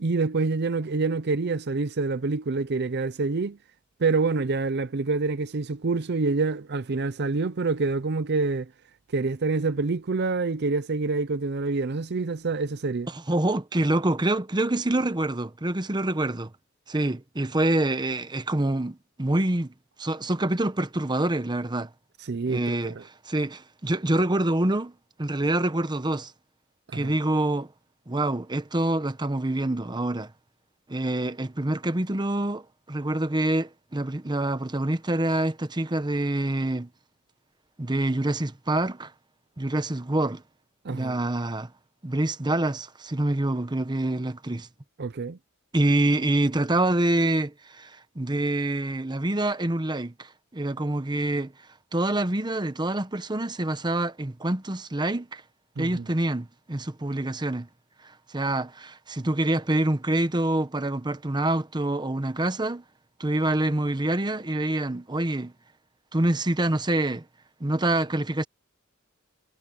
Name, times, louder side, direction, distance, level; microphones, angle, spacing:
voice 1, 0.0-3.6 4.0-8.7 9.1-13.1 22.2-23.0 26.9-27.1 40.8-41.2 45.0-45.4 55.8-56.1, right 3 dB, 50° right, 0.6 m, -27 dB
voice 2, 13.1-16.5 16.9-21.9 22.5-24.9 25.2-26.3 26.9-27.7 28.1-30.3 30.9-36.9 37.8-39.1 39.6-40.4 40.9-41.7 42.0-44.7 45.7-51.5 51.9-55.4 55.8-57.7 58.0-62.8 63.2-65.5 66.1-67.3 67.6-68.4, right 1 dB, 20° right, 0.9 m, -26 dB
head